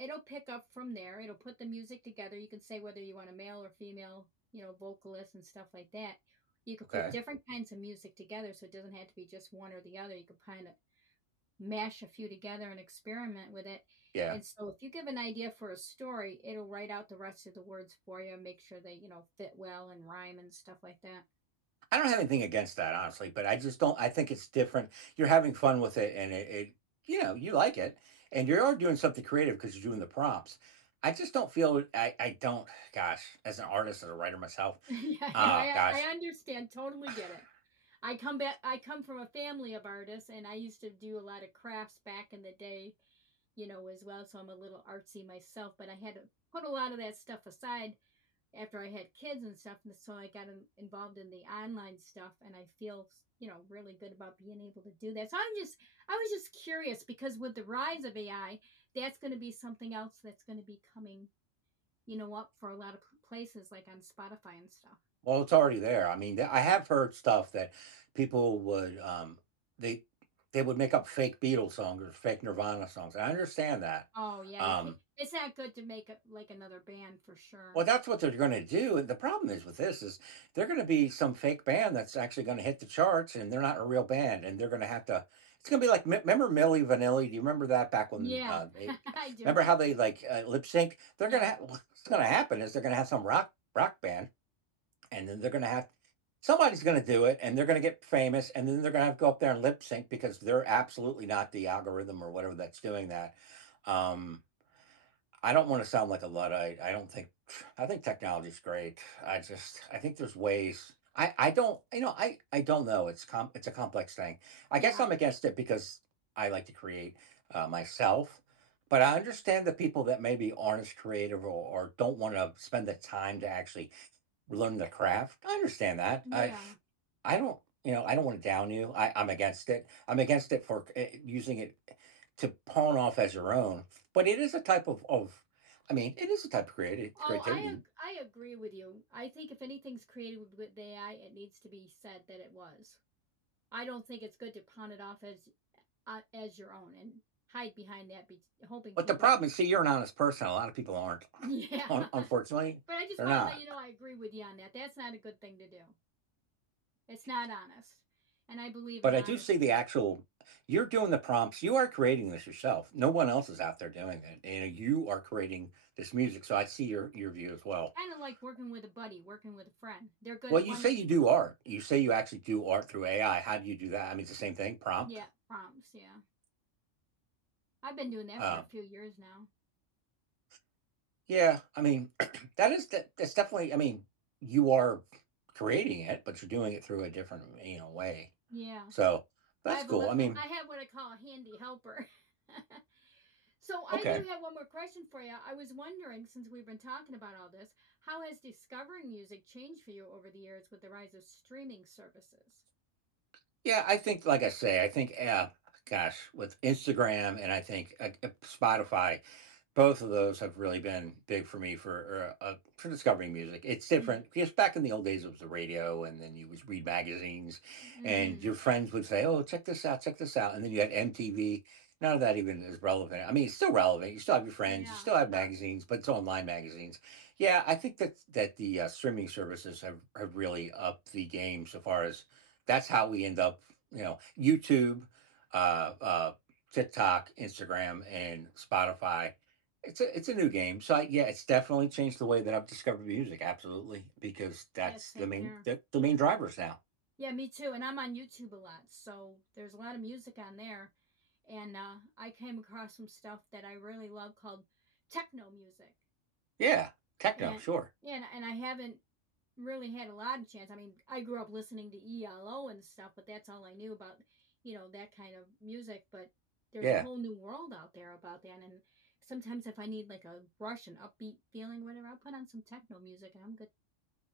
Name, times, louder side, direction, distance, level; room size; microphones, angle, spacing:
voice 1, 0.0-4.3 4.5-6.1 6.7-10.7 11.6-21.2 34.9-37.4 37.8-42.9 43.6-46.3 46.5-47.9 48.5-53.0 53.4-61.3 62.1-65.0 74.1-77.8 88.2-89.7 91.3-91.5 114.8-115.1 126.2-126.7 137.2-143.0 143.7-145.5 146.1-147.2 147.5-149.3 151.4-152.3 152.9-155.9 157.1-158.0 158.5-159.7 167.9-170.9 175.0-176.2 177.8-179.5 188.5-188.9 189.7-190.1 190.3-192.2 192.5-202.3 214.0-214.2 217.8-218.5 224.7-225.1 244.8-245.7 247.2-250.9 251.4-254.6 255.1-255.9 257.3-257.6 258.0-259.0 259.6-264.2 264.6-266.3 266.7-268.8 269.3-273.7, right 2 dB, 5° right, 0.4 m, -44 dB
voice 2, 21.9-26.7 27.1-27.9 28.3-30.5 31.0-34.7 35.3-35.9 37.1-37.2 65.2-69.3 69.8-70.0 70.5-74.0 74.6-74.9 77.7-85.2 85.6-88.9 89.4-91.8 92.0-93.5 93.7-94.3 95.1-95.8 96.4-104.4 105.4-116.0 116.4-117.1 117.5-118.4 118.9-124.1 124.5-126.5 127.2-127.6 127.8-131.7 132.4-133.8 134.1-135.3 135.9-137.8 149.0-151.2 151.9-152.8 153.2-153.6 159.0-160.2 160.7-165.7 166.0-167.9 170.5-175.1 178.4-178.6 181.3-184.0 184.4-185.0 185.6-188.3 188.9-189.2 189.6-190.4 194.0-194.2 203.6-205.5 205.9-232.2 232.7-233.5 233.9-235.1 235.5-236.3 236.7-239.3 239.8-246.8 256.6-256.9 257.2-257.8 266.8-267.0, right 8 dB, 90° right, 1.0 m, -31 dB
2.3 x 2.2 x 2.5 m
omnidirectional pair, 1.3 m